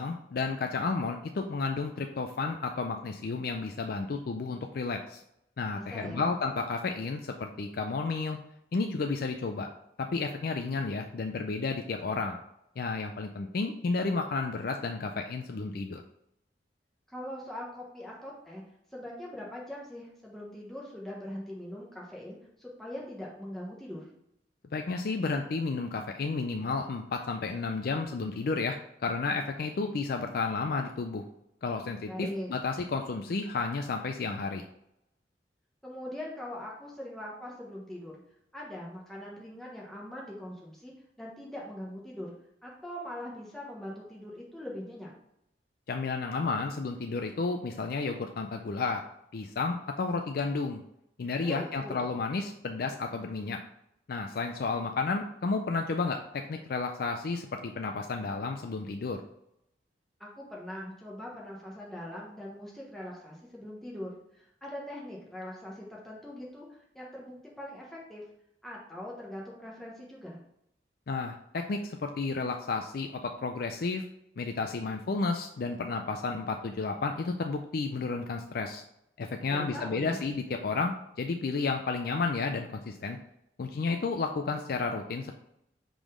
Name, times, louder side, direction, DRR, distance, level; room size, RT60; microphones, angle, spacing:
voice 1, 0.0-5.2 5.6-8.4 8.7-9.7 10.0-12.4 12.8-16.0 24.7-31.2 31.6-34.6 45.9-49.0 49.3-50.8 51.2-53.6 54.1-59.2 71.1-74.0 74.4-78.8 79.2-83.2 83.6-85.3, left 4 dB, 55° left, 4 dB, 0.4 m, -32 dB
voice 2, 5.9-6.4 17.1-18.6 18.9-24.1 32.1-32.5 35.8-38.2 38.5-42.3 42.6-45.1 51.4-52.0 60.2-68.2 68.6-70.4 79.5-80.2, left 1 dB, ahead, -4 dB, 1.0 m, -42 dB
5.1 x 3.8 x 5.0 m, 0.79 s
head